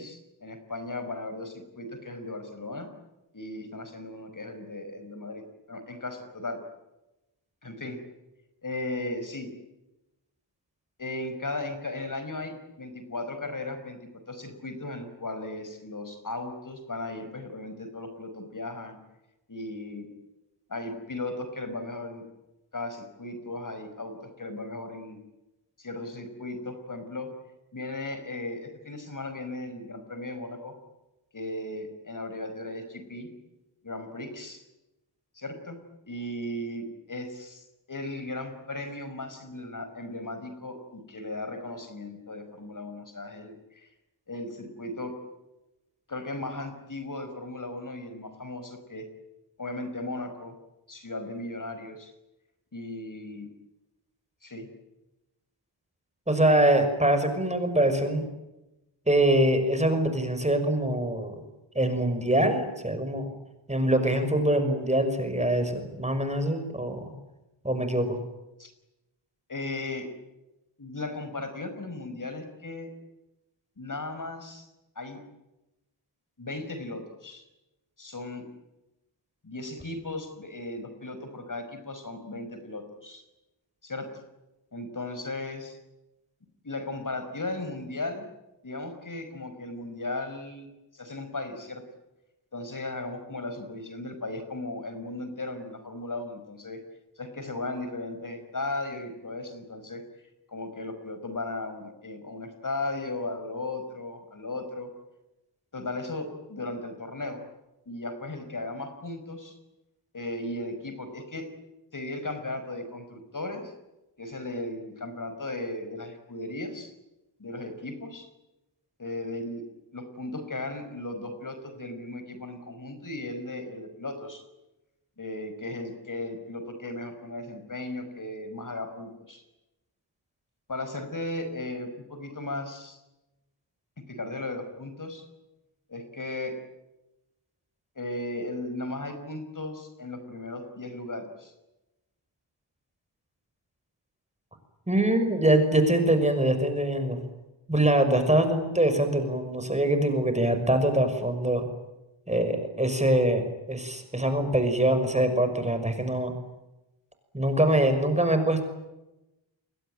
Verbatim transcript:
En España van a haber dos circuitos, que es el de Barcelona, y están haciendo uno que es el de, el de Madrid. Bueno, en caso, total. En fin, eh, sí. En, cada, en, en el año hay veinticuatro carreras, veinticuatro circuitos en los cuales los autos van a ir, pues obviamente todos los pilotos viajan y hay pilotos que les va mejor en cada circuito, hay autos que les va mejor en ciertos circuitos. Por ejemplo, viene, eh, este fin de semana viene el Gran Premio de Mónaco, que en la abreviatura es G P, Grand Prix, ¿cierto? Y es el gran premio más emblemático y que le da reconocimiento de Fórmula uno. O sea, es el, el circuito, creo que es más antiguo de Fórmula uno y el más famoso, que es obviamente Mónaco, ciudad de millonarios. Y sí. O sea, para hacer como una comparación, eh, esa competición sería como el mundial, sería como en lo que es en fútbol el mundial, sería eso, más o menos eso, o, o me equivoco. Eh, la comparativa con el mundial es que nada más hay veinte pilotos, son diez equipos, eh, dos pilotos por cada equipo, son veinte pilotos, ¿cierto? Entonces, la comparativa del mundial, digamos que como que el mundial se hace en un país, ¿cierto? Entonces hagamos como la suposición del país como el mundo entero en la Fórmula uno, entonces sabes que se juegan en diferentes estadios y todo eso, entonces como que los pilotos van a un, eh, a un estadio, al otro, al otro, total eso durante el torneo, y ya pues el que haga más puntos eh, y el equipo, es que se divide el campeonato de constructores, que es el, el campeonato de, de las escuderías, de los equipos, eh, de los puntos que hagan los dos pilotos del mismo equipo en conjunto, y el de, el de pilotos, eh, que es el, que el piloto que mejor tenga desempeño, que más haga puntos. Para hacerte eh, un poquito más, explicar de lo de los puntos, es que eh, el, nada más hay puntos en los primeros diez lugares. Mm, ya, ya estoy entendiendo, ya estoy entendiendo. Pues la verdad está bastante interesante, no, no sabía que tipo que tenía tanto trasfondo eh, ese, es, esa competición, ese deporte, la verdad es que no, nunca me, nunca me he puesto,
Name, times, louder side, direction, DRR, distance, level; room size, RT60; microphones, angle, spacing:
voice 1, 0.0-2.9 3.3-6.6 7.6-8.0 8.6-9.5 11.0-14.0 14.3-19.0 19.5-20.1 20.7-22.2 22.7-25.2 25.8-27.3 27.7-30.7 31.3-33.3 33.8-34.6 35.3-35.8 36.1-43.9 44.3-45.1 46.1-49.0 49.6-50.5 50.9-52.1 52.7-53.5 54.4-54.7 68.6-68.7 69.5-70.1 70.8-72.9 73.8-74.7 74.9-75.2 76.4-77.4 78.0-78.4 79.4-83.2 83.8-84.1 84.7-85.8 86.6-88.3 88.6-91.8 92.5-96.8 97.2-100.0 100.5-104.9 105.7-107.4 107.8-109.6 110.1-111.5 111.9-113.7 114.2-116.9 117.4-118.3 119.0-119.6 119.9-124.4 125.2-129.4 130.7-133.0 134.0-135.2 135.9-136.6 137.9-141.5, left 2 dB, 40° left, 9 dB, 5.1 m, -36 dB
voice 2, 56.3-58.3 59.1-61.4 61.7-63.3 63.7-67.0 67.6-68.2 144.9-147.2 147.7-151.6 152.3-156.3 157.3-158.7, right 1 dB, 15° right, 7 dB, 5.9 m, -24 dB
29.5 x 22.0 x 9.1 m, 0.97 s
wide cardioid pair, 95°, 47 cm